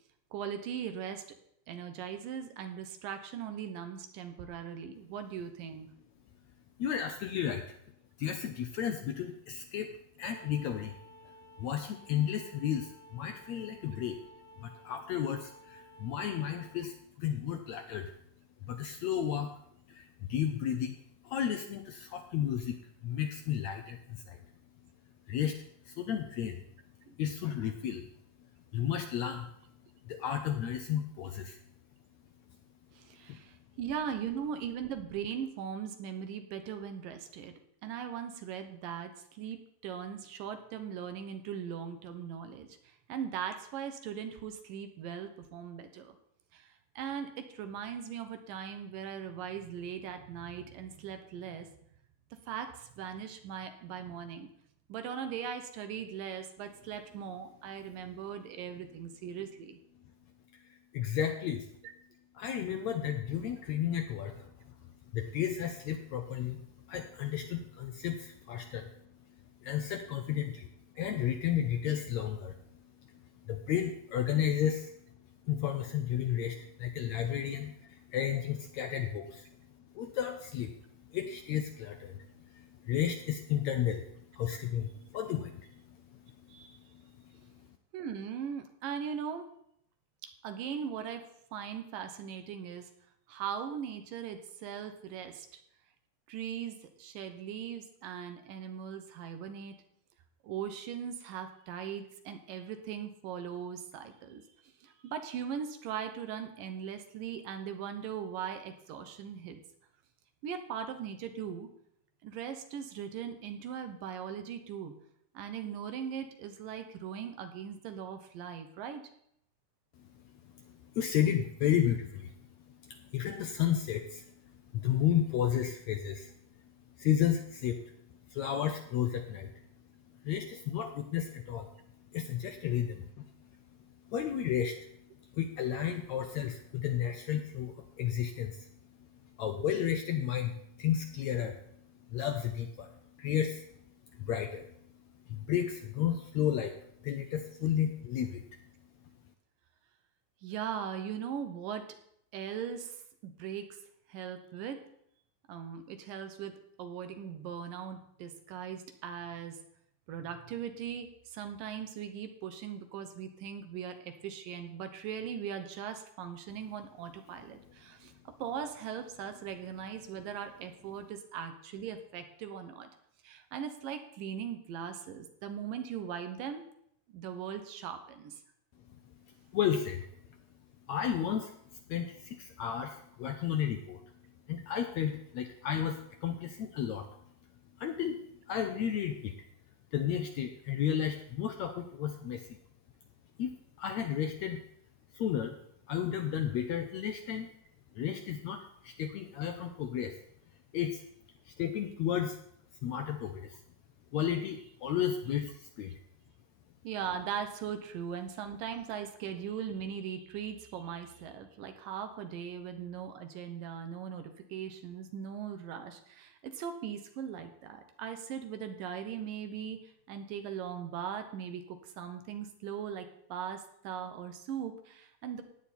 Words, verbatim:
Quality rest energizes and distraction only numbs temporarily. What do you think? You are absolutely right. There's a difference between escape and recovery. Watching endless reels might feel like a break, but afterwards, my mind feels even more cluttered. But a slow walk, deep breathing, or listening to soft music makes me lighter inside. Rest shouldn't drain, it should refill. You must learn the art of nourishing pauses. Yeah, you know, even the brain forms memory better when rested. And I once read that sleep turns short term learning into long term knowledge. And that's why students who sleep well perform better. And it reminds me of a time where I revised late at night and slept less. The facts vanished my, by morning. But on a day I studied less but slept more, I remembered everything seriously. Exactly. I remember that during training at work, the days I slept properly, I understood concepts faster, answered confidently, and retained details longer. The brain organizes information during rest like a librarian arranging scattered books. Without sleep, it stays cluttered. Rest is internal housekeeping for the mind. Hmm, and you know, again, what I find fascinating is how nature itself rests. Trees shed leaves and animals hibernate. Oceans have tides and everything follows cycles. But humans try to run endlessly and they wonder why exhaustion hits. We are part of nature too. Rest is written into our biology too, and ignoring it is like rowing against the law of life, right? You said it very beautifully. Even the sun sets, the moon pauses phases, seasons shift, flowers close at night. Rest is not weakness at all, it's just a rhythm. When we rest, we align ourselves with the natural flow of existence. A well rested mind thinks clearer, loves deeper, creates brighter. Breaks don't slow life, they let us fully live it. Yeah, you know what else breaks help with? Um, it helps with avoiding burnout disguised as productivity. Sometimes we keep pushing because we think we are efficient, but really we are just functioning on autopilot. A pause helps us recognize whether our effort is actually effective or not. And it's like cleaning glasses. The moment you wipe them, the world sharpens. Well said. I once spent six hours working on a report, and I felt like I was accomplishing a lot until I reread it the next day and realized most of it was messy. If I had rested sooner, I would have done better in less time. Rest is not stepping away from progress, it's stepping towards smarter progress. Quality always beats speed. Yeah, that's so true. And sometimes I schedule mini retreats for myself, like half a day with no agenda, no notifications, no rush. It's so peaceful like that. I sit with a diary maybe and take a long bath, maybe cook something slow like pasta or soup, and the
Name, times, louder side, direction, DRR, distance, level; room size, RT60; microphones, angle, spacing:
voice 1, 0.3-1.2 1.7-5.9 7.5-7.6 27.1-27.2 32.9-46.2 46.5-51.7 52.5-54.5 54.9-59.8 86.5-86.8 87.9-89.5 90.4-91.3 91.5-92.9 93.3-95.6 96.3-99.8 100.4-109.6 110.4-111.7 112.2-114.9 115.3-119.0 150.4-152.0 152.3-153.7 154.1-154.8 155.5-159.6 160.1-172.9 173.2-176.6 177.1-178.4 206.8-225.4, right 8 dB, 80° right, 8 dB, 2.7 m, -40 dB
voice 2, 6.8-7.8 8.2-9.9 10.2-10.9 11.6-14.2 14.6-18.1 18.6-19.5 19.9-21.0 21.2-22.8 23.0-24.4 25.3-25.6 25.9-26.6 27.2-28.1 28.7-29.5 30.1-31.6 33.3-33.4 60.9-61.7 62.4-64.7 65.1-68.9 69.6-70.7 71.0-72.6 73.5-74.9 75.4-79.5 80.0-80.7 81.1-82.3 82.5-84.1 84.3-86.2 120.7-122.3 122.8-124.3 124.7-126.3 127.0-128.0 128.3-129.5 130.2-131.7 132.1-133.3 134.1-134.8 135.3-138.7 139.4-141.6 142.1-142.9 143.2-143.7 144.2-144.7 145.3-148.4 179.5-180.1 180.9-184.0 184.5-187.1 187.8-189.4 189.9-192.6 193.4-194.6 195.1-195.6 195.9-197.5 198.0-200.2 200.7-201.0 201.5-202.4 202.8-203.6 204.1-206.0, left 10 dB, 75° left, 6 dB, 1.7 m, -33 dB
sound 1, 10.2-16.8, equal, 45° right, 1.6 m, -55 dB
15.5 x 9.7 x 4.3 m, 0.71 s
omnidirectional pair, 4.0 m